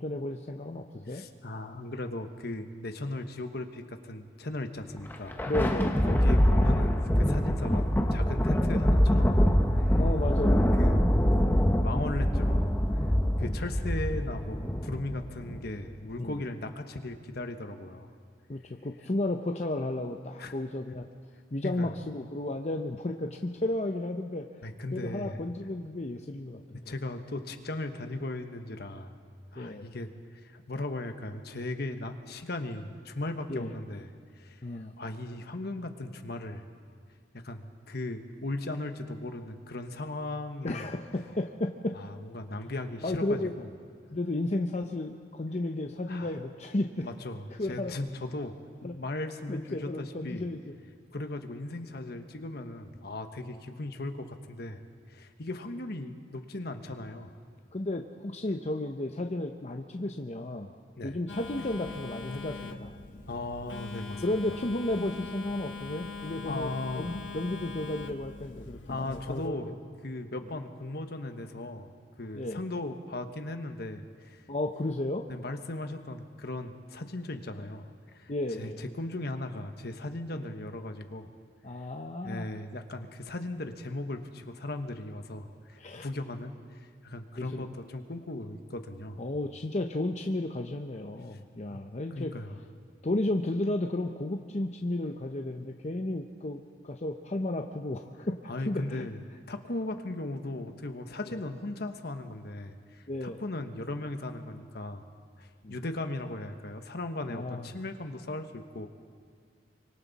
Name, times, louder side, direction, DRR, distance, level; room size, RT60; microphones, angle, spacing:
voice 1, 0.0-1.2 5.5-6.1 10.0-10.9 13.4-13.5 16.2-16.4 18.5-21.1 21.5-24.5 24.9-26.8 29.6-29.9 33.5-33.7 34.6-34.9 40.6-42.0 43.0-43.5 44.1-47.1 47.6-47.9 48.8-49.0 49.5-50.7 57.7-60.7 61.0-63.0 64.2-69.7 72.3-72.6 74.5-75.2 78.3-78.8 81.6-82.5 85.8-86.1 87.4-87.6 89.2-92.3 93.0-98.4 98.7-99.1 101.2-101.4 103.1-103.4 105.6-105.7 107.3-107.7, left 1 dB, 35° left, 3 dB, 0.8 m, -33 dB
voice 2, 1.1-5.4 6.0-10.0 10.8-11.0 11.4-13.0 13.4-18.1 20.4-20.6 21.6-21.9 24.6-25.4 26.7-29.2 29.5-30.1 30.4-34.6 35.0-36.6 37.4-40.9 41.9-43.7 46.1-46.3 47.0-50.5 51.1-54.8 55.1-57.3 61.0-61.2 63.3-64.2 64.5-64.6 66.4-67.1 68.9-69.7 70.0-71.9 72.2-74.4 75.3-81.3 82.2-89.2 91.3-91.4 91.7-91.8 92.1-92.6 98.4-99.2 99.5-105.1 105.4-108.9, left 2 dB, 55° left, 7 dB, 1.3 m, -37 dB
Thunder, 5.0-15.7, equal, 10° left, 1.0 m, -24 dB
Telephone, 61.3-69.5, left 4 dB, 85° left, 1.3 m, -42 dB
27.0 x 24.5 x 4.2 m, 2.1 s
head